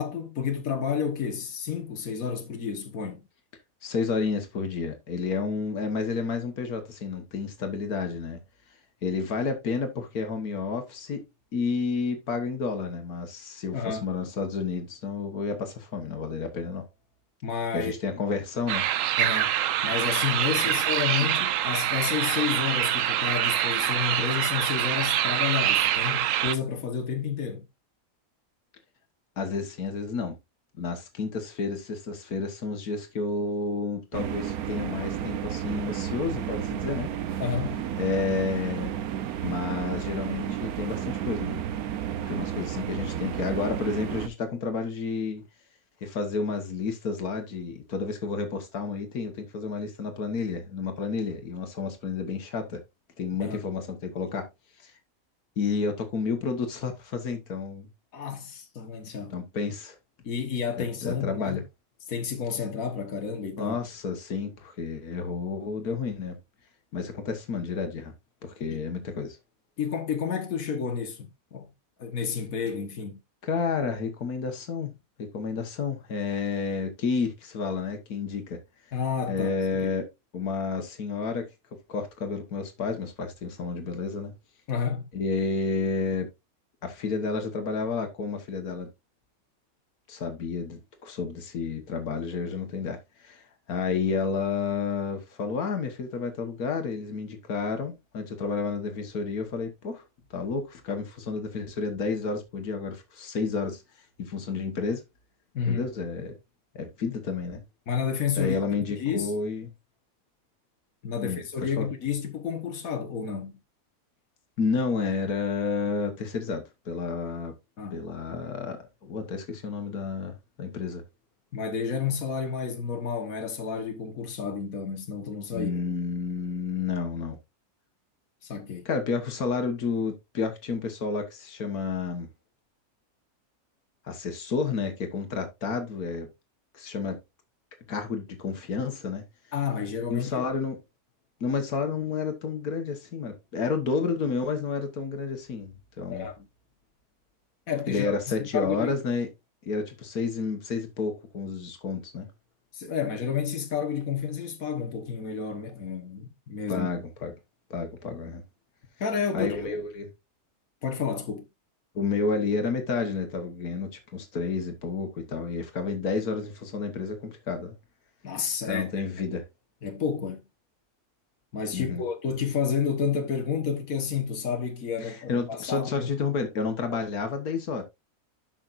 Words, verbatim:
Porque tu trabalha o quê? Cinco, seis horas por dia, suponho. Seis horinhas por dia. Ele é um. É, mas ele é mais um P J, assim, não tem estabilidade, né? Ele vale a pena porque é home office e paga em dólar, né? Mas se eu fosse Aham. morar nos Estados Unidos, não, eu ia passar fome, não valeria a pena, não. Porque a Mas, gente tem a conversão, né? aham. Mas assim, necessariamente, as, essas seis horas que tu está à disposição da empresa são seis horas trabalhadas. Tu tem coisa para fazer o tempo inteiro. Às vezes sim, às vezes não. Nas quintas-feiras e sextas-feiras são os dias que eu talvez tenha mais tempo assim ocioso, pode-se dizer, né? Aham. É, mas geralmente tem bastante coisa, né? Tem umas coisas assim que a gente tem que. Agora, por exemplo, a gente está com o trabalho de refazer umas listas lá de. Toda vez que eu vou repostar um item, eu tenho que fazer uma lista na planilha, numa planilha. E uma só umas planilhas bem chata, que tem muita Aham. informação que tem que colocar. E eu tô com mil produtos lá para fazer, então. Nossa, mãe do céu. Então pensa, E, e é, é atenção, né? trabalho. Você tem que se concentrar pra caramba e tal. Nossa, sim, porque errou, deu ruim, né? Mas acontece, mano, direto de errar, porque E, é muita coisa. e, com- e como é que tu chegou nisso? Ó, nesse emprego, enfim. Cara, recomendação, recomendação. É, que, que se fala, né? Que indica. Ah, tá. Saquei. É uma senhora que co- corta o cabelo com meus pais, meus pais têm um salão de beleza, né? Aham. E a filha dela já trabalhava lá, como a filha dela sabia de- sobre esse trabalho, já, eu já não tenho ideia. Aí ela falou: Ah, minha filha trabalha em tal lugar. Eles me indicaram. Antes eu trabalhava na defensoria. Eu falei: Pô, tá louco? Ficava em função da defensoria dez horas por dia. Agora eu fico seis horas em função de empresa. Meu Uhum. Deus, é, é vida também, né? Mas na Aí defensoria ela que me tu diz, indicou e. na Hum, pode defensoria que tu falar. diz, tipo concursado, ou não? Não, era terceirizado pela. Ah, Pela. Eu até esqueci o nome da, da empresa. mas daí já era um salário mais normal, não era salário de concursado, então, né? Senão tu não saía. Hum, não, não. Saquei. Cara, pior que o salário do. Pior que tinha um pessoal lá que se chama assessor, né? Que é contratado, é, que se chama cargo de confiança, né? Ah, mas E o geralmente é. salário não. Não, mas o salário não era tão grande assim, mano. Era o dobro do meu, mas não era tão grande assim. Então, É, é, porque daí era geralmente esse sete cargo horas, de. né? E era tipo seis e, seis e pouco com os descontos, né? É, mas geralmente esses cargos de confiança eles pagam um pouquinho melhor me- é, mesmo. Pagam, pagam, pagam, pagam. Né? Cara, é, eu tô Aí o meu ali. Pode falar, desculpa. O meu ali era metade, né? Tava ganhando tipo uns três e pouco e tal. E aí ficava em dez horas em função da empresa, é complicado, né? O Nossa, cara não é, tem vida. é pouco, é. Mas, tipo, Uhum. eu tô te fazendo tanta pergunta porque, assim, tu sabe que ano, Eu ano não- só, só te passado. interrompendo, eu não trabalhava dez horas.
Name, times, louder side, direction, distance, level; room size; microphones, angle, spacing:
voice 1, 0.0-3.2 13.7-14.1 17.4-17.9 19.2-19.5 19.8-27.7 37.4-37.8 53.4-53.6 58.1-59.3 60.2-61.6 62.1-63.8 68.7-68.8 69.8-71.7 72.0-73.2 78.9-79.9 84.7-85.0 105.5-105.9 107.9-108.6 109.0-109.3 111.0-113.5 117.8-118.0 121.5-125.7 128.4-128.9 139.5-140.5 146.1-146.5 147.7-148.1 148.4-148.9 152.7-156.9 159.0-159.8 160.8-161.5 168.2-169.1 169.8-170.4 171.5-176.1, left 7 dB, 70° left, 1.8 m, -30 dB
voice 2, 3.8-8.4 9.0-11.2 11.5-16.8 17.7-18.9 29.4-30.4 30.8-37.1 38.0-38.9 39.4-41.6 42.3-45.4 46.0-52.8 53.2-54.5 54.8-54.9 55.6-57.9 59.3-60.0 61.0-61.6 63.6-66.4 66.9-68.1 68.4-69.4 73.4-74.9 75.2-78.6 79.3-80.1 80.3-81.5 81.9-84.3 85.1-86.3 86.8-88.9 90.1-100.0 100.3-103.8 104.2-105.0 105.7-106.3 106.7-107.6 108.4-109.7 111.2-111.9 114.6-117.6 117.9-121.0 125.5-127.4 128.8-132.3 134.0-136.3 136.7-137.2 137.9-139.2 140.1-140.8 141.4-146.3 147.9-149.3 149.6-152.3 156.7-157.3 157.7-158.4 159.3-160.1 161.9-167.7 168.6-169.4 171.7-172.0 175.0-177.8, left 4 dB, 90° left, 1.8 m, -30 dB
sound 1, 18.7-26.6, right 11 dB, 70° right, 1.0 m, -25 dB
sound 2, 34.1-44.3, right 10 dB, 85° right, 1.3 m, -32 dB
12.0 x 6.0 x 2.5 m
omnidirectional pair, 1.5 m